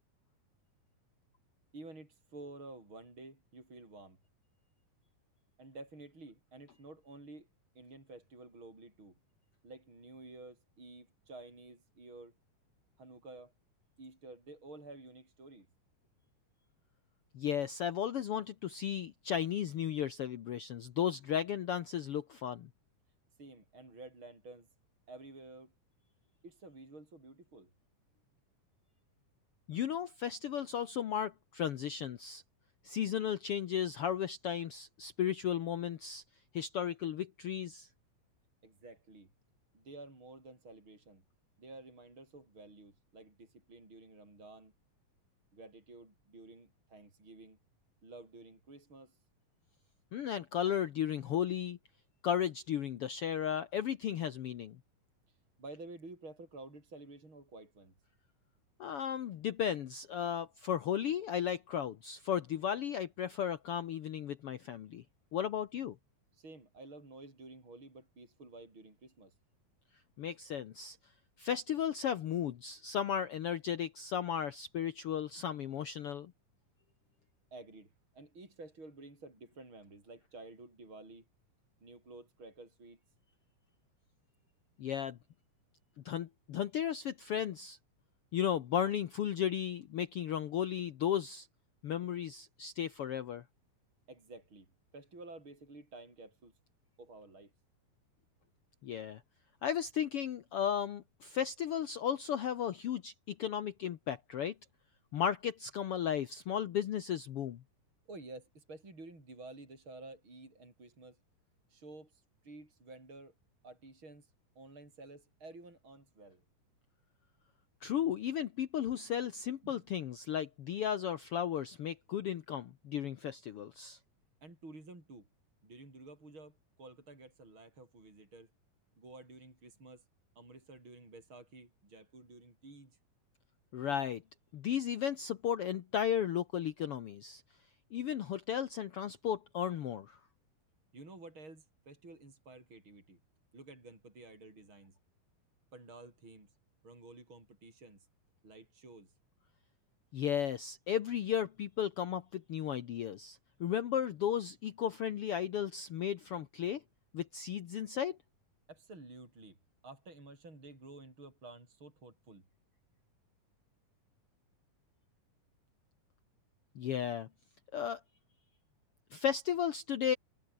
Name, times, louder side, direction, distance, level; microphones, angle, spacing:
voice 1, 1.7-4.2 5.6-7.5 7.8-9.1 9.6-12.4 13.0-13.5 14.0-15.7 23.4-24.7 25.1-25.7 26.4-27.7 38.6-39.3 39.7-41.2 41.6-44.7 45.5-47.6 48.0-49.2 55.3-57.9 66.3-69.4 77.5-81.3 81.8-83.0 94.1-94.7 94.9-96.5 97.0-97.5 108.1-111.2 111.7-113.4 113.6-116.4 118.9-119.0 119.6-119.9 124.4-125.3 125.6-128.5 129.0-130.0 130.4-133.0 140.9-143.2 143.5-145.0 145.7-146.5 146.8-148.1 148.4-149.1 158.7-159.6 159.8-162.5, right 2 dB, 35° right, 8.6 m, -52 dB
voice 2, 17.3-22.7 29.7-32.4 32.8-36.2 36.5-37.9 50.1-51.8 52.2-54.8 58.8-65.0 65.3-66.0 70.2-71.0 71.4-76.3 84.8-85.2 86.0-87.8 88.3-91.5 91.8-93.4 98.8-99.2 99.6-104.5 105.1-107.6 117.8-124.0 133.7-134.2 134.5-137.4 137.9-140.2 150.1-156.8 157.1-158.2 166.7-167.3 167.7-168.0 169.1-170.1, left 9 dB, 65° left, 1.5 m, -35 dB
omnidirectional pair, 3.8 m